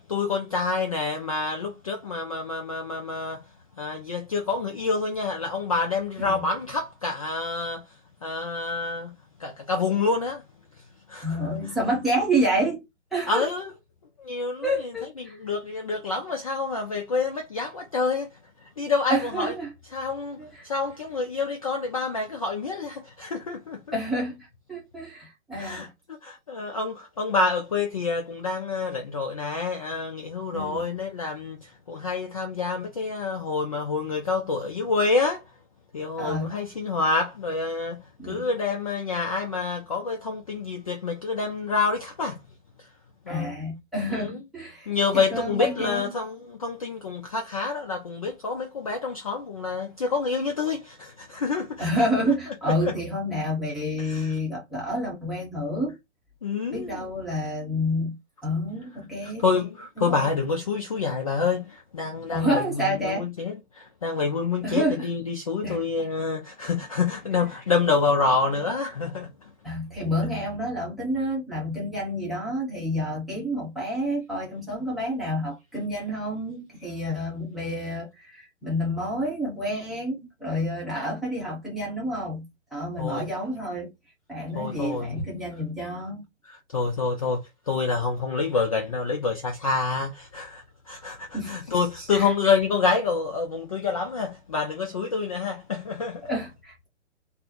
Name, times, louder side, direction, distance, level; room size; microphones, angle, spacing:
voice 1, 0.0-3.4 3.8-7.8 8.2-9.1 9.4-10.4 11.1-11.4 13.3-13.7 14.2-14.9 15.2-18.3 18.8-19.5 19.9-20.4 20.6-24.0 25.6-35.4 35.9-38.0 38.2-42.4 43.3-43.5 44.1-44.4 44.9-52.3 52.8-52.9 54.0-54.3 56.4-57.1 59.2-69.3 83.0-83.3 84.5-85.2 86.5-96.2, left 4 dB, 30° left, 0.4 m, -27 dB
voice 2, 11.2-12.8 13.1-13.5 14.6-15.4 19.1-19.7 20.4-20.7 23.9-25.9 30.5-30.9 36.2-36.5 38.2-38.5 43.3-46.1 51.8-55.9 56.7-58.1 58.4-59.4 60.0-60.4 62.3-63.3 64.6-65.0 65.6-65.8 69.6-82.4 82.7-83.9 84.3-86.2 91.3-91.7 92.1-92.3 96.3-96.9, equal, ahead, 0.8 m, -29 dB
3.3 x 2.1 x 4.3 m
figure-of-eight pair, 125°, 37 cm